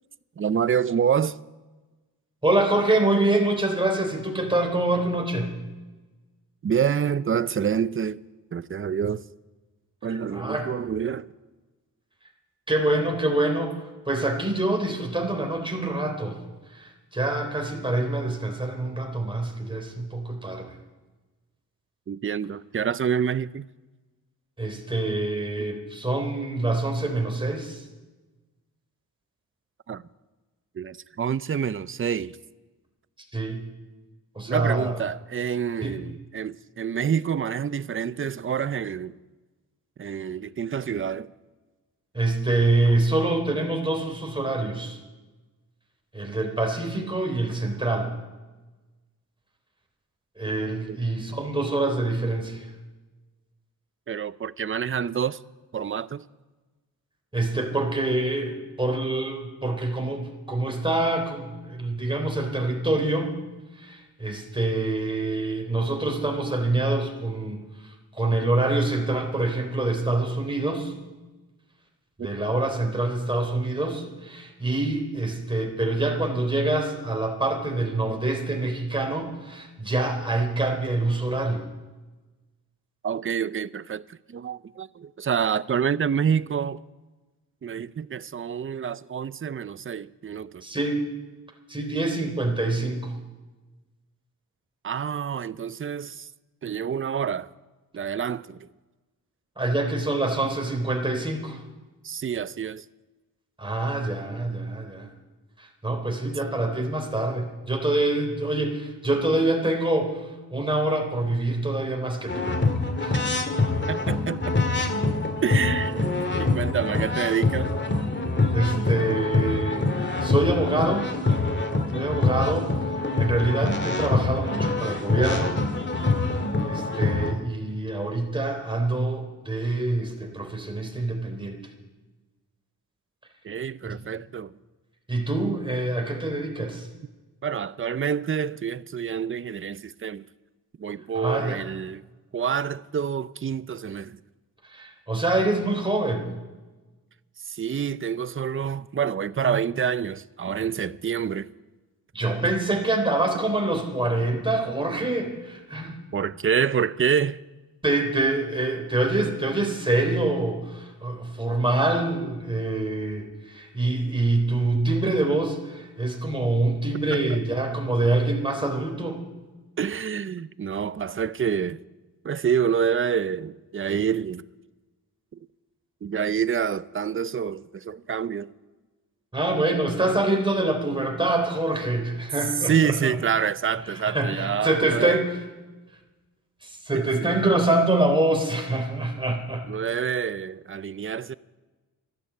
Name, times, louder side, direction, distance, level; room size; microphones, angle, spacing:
voice 1, 0.4-1.4 6.6-8.2 8.5-9.2 10.0-11.3 22.1-23.6 29.9-30.0 30.8-32.4 34.5-39.1 40.0-41.3 50.9-51.0 54.1-55.4 55.7-56.2 72.2-72.3 83.0-86.8 87.6-90.6 94.8-96.3 96.6-97.5 97.9-98.7 102.0-102.8 113.1-113.2 113.9-114.6 115.4-117.7 122.3-122.4 133.4-134.5 137.4-140.3 140.8-142.0 142.3-144.2 147.5-151.5 156.1-157.4 167.1-167.4 169.8-171.8 172.2-174.4 176.0-178.5 182.6-185.2 186.9-187.4 189.7-191.3, right 7 dB, 35° right, 0.5 m, -27 dB
voice 2, 2.4-5.5 10.3-10.7 12.7-13.7 14.1-16.4 16.7-20.7 24.6-27.8 33.3-33.6 34.3-35.0 35.8-36.0 42.1-45.0 46.1-48.1 50.4-52.6 57.3-63.4 63.8-67.6 68.1-70.9 72.2-81.6 90.6-91.0 91.7-93.1 99.6-101.6 103.6-105.1 105.6-110.2 110.5-112.5 113.0-113.3 118.5-121.1 121.9-125.6 126.6-131.6 133.9-134.0 135.1-136.9 141.1-141.6 144.7-146.3 152.1-156.0 157.8-169.2 179.3-183.1 183.9-185.3 186.6-189.7, right 2 dB, 15° right, 3.4 m, -25 dB
sound 1, 112.3-127.3, left 3 dB, 30° left, 2.0 m, -25 dB
13.5 x 11.0 x 8.4 m
cardioid pair, 80°, 36 cm